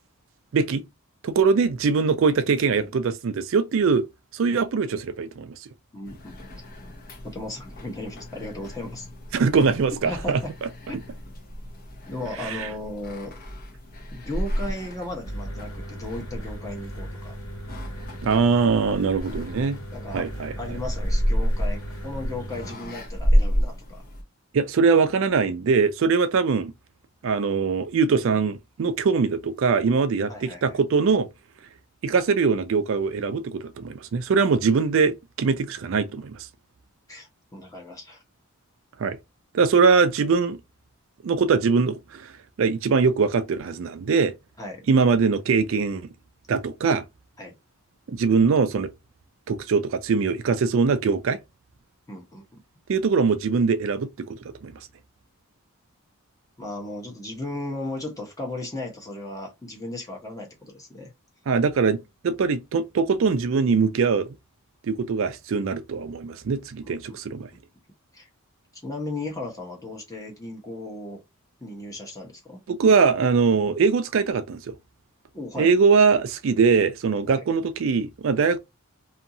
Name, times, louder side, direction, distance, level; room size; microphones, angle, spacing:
voice 1, 0.5-0.8 1.2-4.0 4.4-5.5 9.3-10.4 12.4-12.7 18.2-19.8 20.1-20.8 24.5-26.7 27.2-31.3 32.0-36.5 39.0-39.2 39.5-40.6 41.2-42.3 42.6-44.3 44.9-46.1 46.5-47.0 48.1-48.9 49.5-51.4 52.9-54.7 61.5-64.3 64.9-67.5 72.7-74.7 75.6-78.6, right 5 dB, 60° right, 0.4 m, -22 dB
voice 2, 5.9-6.4 6.8-6.9 7.3-9.1 10.0-10.5 10.9-11.0 12.1-13.4 14.1-17.3 19.9-20.3 20.6-24.0 30.3-30.8 37.1-38.2 44.6-44.8 47.4-47.6 52.1-52.4 56.6-61.1 66.8-67.4 68.1-68.3 68.8-71.2 71.6-72.6 75.3-75.7 77.3-77.4, left 2 dB, 15° left, 0.9 m, -36 dB
sound 1, 6.0-24.2, equal, 40° left, 0.8 m, -30 dB
sound 2, 15.2-22.7, equal, 65° left, 1.5 m, -38 dB
2.8 x 2.6 x 2.6 m
head